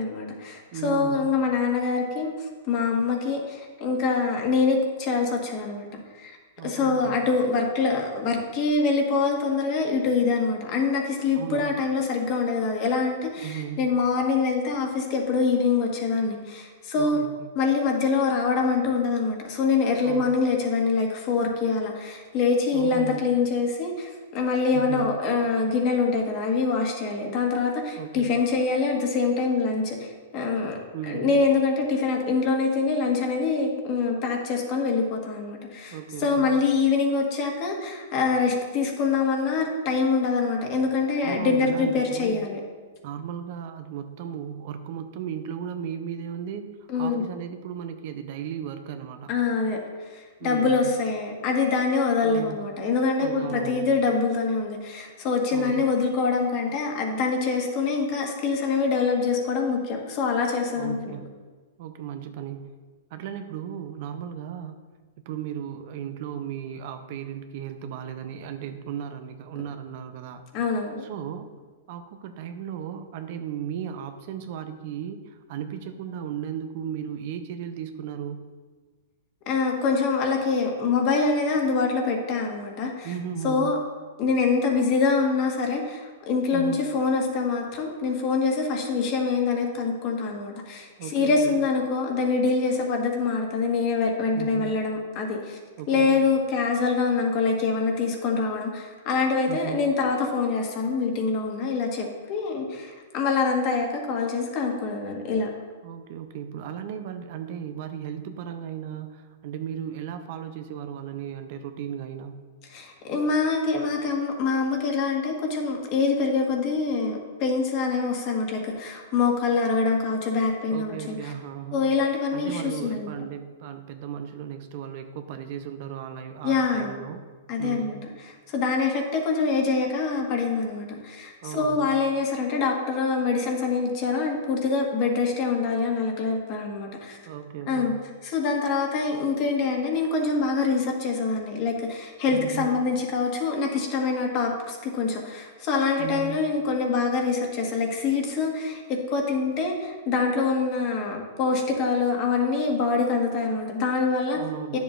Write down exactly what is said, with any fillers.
అనమాట. సో, హ్మ్. ఇంక మా నాన్నగారికి, మా అమ్మకి ఇంకా నేనే కుక్ చేయాల్సొచ్చేదనమాట. So, okay. అటు వర్క్‌లో వర్క్‌కి వెళ్ళిపోవాలి తొందరగా, ఇటు ఇదనమాట. అండ్ నాకు స్లీప్ అవునా? కూడా ఆ టైంలో సరిగ్గా ఉండేది కాదు. ఎలా అంటే, హుహు. నేను మార్నింగ్ వెళ్తే ఆఫీస్‌కి ఎప్పుడో ఈవినింగ్ వచ్చేదాన్ని. So, okay. ఓకే. మళ్ళీ మధ్యలో రావడం అంటూ ఉండదనమాట. సో, నేను ఎర్లీ అవును. మార్నింగ్ లేచేదాన్ని లైక్ నాలుగుకి అలా. లేచి ఇల్లంతా అవునవును. క్లీన్ చేసి, మళ్ళీ హుహు. ఏమన్నా ఆహ్, గిన్నెలుంటాయి కదా! అవి వాష్ చేయాలి. దాని తర్వాత ఓకే. టిఫిన్ చేయాలి. At the same time lunch. ఆహ్, హ్మ్. నేనెందుకంటే టిఫిన్ అక్ ఇంట్లోనే తిని లంచ్ అనేది హ్మ్, ప్యాక్ చేసుకొని వెళ్ళిపోతా అనమాట. ఓకే. So, okay. మళ్ళీ ఈవినింగొచ్చాక ఆహ్, రెస్ట్ తీసుకుందామన్నా టైం ఉండదనమాట. ఎందుకంటే అవునవును. డిన్నర్ ఎలా అంటే ప్రిపేర్ ఇప్పుడు చేయాలి. నార్మల్‌గా అది మొత్తము వర్క్ మొత్తం ఇంట్లో గూడా మీ మీదే ఉంది. హ్మ్. ఆఫీస్ అనేది ఇప్పుడు మనకి అది డైలీ వర్క్ అనమాట. ఆ! అదే. హ్మ్. డబ్బులొస్తాయి. అది దాన్ని హ్మ్. వదలలేమనమాట. ఎందుకంటే ఇప్పుడు అవునవునవును. ప్రతీదీ డబ్బులతోనే ఉంది. సో, వచ్చిందాన్ని అవును. వదులుకోవడం కంటే అది దాన్ని చేస్తూనే ఇంకా స్కిల్స్ అనేవి డెవలప్ జేసుకోవడం ముఖ్యం. సో, అలా చేసేదాన్ని ఓకే. నేను. ఓకే. మంచి పని. అట్లనే ఇప్పుడు నార్మల్‌గా ఇప్పుడు మీరు ఇంట్లో మీ ఆహ్, పేరెంట్‌కి హెల్త్ బాలేదని అంటే ఉన్నారని ఉన్నారన్నారు కదా! అవునవును. సో, ఆ ఒక్కొక్క టైంలో అంటే మీ ఆబ్సెన్స్ వారికి అనిపించకుండా ఉండేందుకు మీరు ఏ చర్యలు తీసుకున్నారు? ఆ! కొంచెం వాళ్ళకి మొబైల్ అనేది అందుబాటులో పెట్టా అనమాట. సో, హుహుహు. నేనెంత బిజీగా ఉన్నా సరే, ఇంట్లో హుహు. నుంచి ఫోనొస్తే మాత్రం నేను ఫోన్ చేసి ఫస్ట్ విషయం ఏందనేది కనుక్కుంటా అనమాట. ఓకే. Serious okay. ఉందనుకో దాన్ని డీల్ చేసే పద్ధతి మారుతది. నేనే వె వెంటనే హుహు. వెళ్ళడం అది. ఓకే. లేదు క్యాజువల్‌గా ఉందనుకో లైక్ ఏమన్నా తీసుకొని రావడం, అలాంటివైతే హుహు. నేను తర్వాత ఫోన్ చేస్తాను మీటింగ్‌లో ఉన్నా ఇలా చెప్పి, మళ్ళీ అదంతా అయ్యాక కాల్ చేసి కనుక్కునేదాన్ని ఇలా. ఓకే. ఓకే. ఇప్పుడు అలానే వాళ్ళ అంటే వారి హెల్త్ పరంగా అయినా అంటే మీరు ఎలా ఫాలో చేసేవారు వాళ్ళని అంటే రొటీన్‌గా అయినా? మాకి మాకమ్మ మా అమ్మకెలా అంటే కొంచెం ఏజ్ పెరిగే కొద్దీ పెయిన్స్ అనేవి వస్తాయనమాట. లైక్ మోకాళ్ళు అరగడం కావచ్చు, బ్యాక్ పెయిన్ ఓకే. కావచ్చు. ఓకే. ఆహా! ఆహా! సో, ఇలాంటివన్నీ అంటే వాళ్ళు ఇష్యూస్ ఇప్పుడు ఉన్నాయనమాట. అంటే ప పెద్ద మనుషులు నెక్స్ట్ వాళ్ళు ఎక్కువ పని చేసుంటారు ఆ లైవ్ ఆ యాహ్! టైంలో. అదే హ్మ్. అనమాట. సో, దాని ఎఫెక్టే కొంచెం ఏజ్ అయ్యాక పడిందనమాట. సో, అవునవును. వాళ్ళేం చేశారంటే డాక్టర్ మెడిసిన్స్ అనేవి ఇచ్చారు. అండ్ పూర్తిగా బెడ్ రెస్టే ఉండాలి అని ఆ లెక్కలో చెప్పారనమాట. ఓకే. ఆ! ఓకే. సో, దాని తర్వాత ఇంకేంటి అంటే నేను కొంచెం బాగా రీసెర్చ్ చేసేదాన్ని. లైక్ హెల్త్‌కి హుహు. సంబంధించి కావచ్చు, నాకిష్టమైన టాపిక్స్‌కి కొంచెం. సో, అలాంటి హుహు. టైంలో నేను కొన్ని బాగా రీసెర్చ్ చేశా. లైక్ సీడ్స్ ఎక్కువ తింటే దాంట్లో ఉన్న పౌష్టికాలు అవన్నీ బాడీకి అందుతాయనమాట. దానివల్ల అవునవును.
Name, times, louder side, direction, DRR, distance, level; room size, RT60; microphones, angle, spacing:
voice 1, 0.0-6.4 6.6-17.2 17.5-30.8 31.1-42.6 46.9-47.3 49.3-61.2 70.5-71.0 79.5-83.1 83.4-83.8 84.2-95.6 95.9-105.5 112.7-121.2 121.7-123.1 126.4-127.0 127.5-128.0 128.5-137.2 137.7-137.9 138.2-154.4 154.7-154.8, left 4 dB, 40° left, 1 dB, 1.5 m, -25 dB
voice 2, 0.7-1.3 6.6-7.3 10.5-10.6 11.4-11.8 13.4-13.9 17.0-17.6 20.0-20.3 22.7-23.3 24.7-25.1 28.0-28.4 30.9-31.4 35.9-36.6 41.2-42.5 43.0-46.7 46.9-49.3 50.4-50.9 52.2-52.7 53.2-53.9 55.5-55.9 60.8-61.3 61.8-62.7 63.1-64.8 65.2-70.4 71.0-71.5 71.9-78.5 83.0-83.8 86.5-86.8 91.0-91.6 94.4-94.8 95.8-96.2 99.5-99.8 105.8-112.4 120.7-121.9 122.3-127.3 127.6-128.0 131.4-131.9 137.2-138.0 142.3-142.8 146.0-146.4 154.3-154.8, right 9 dB, 50° right, 8 dB, 0.6 m, -35 dB
9.8 x 7.1 x 2.5 m, 1.4 s
hypercardioid pair, 140°, 0 cm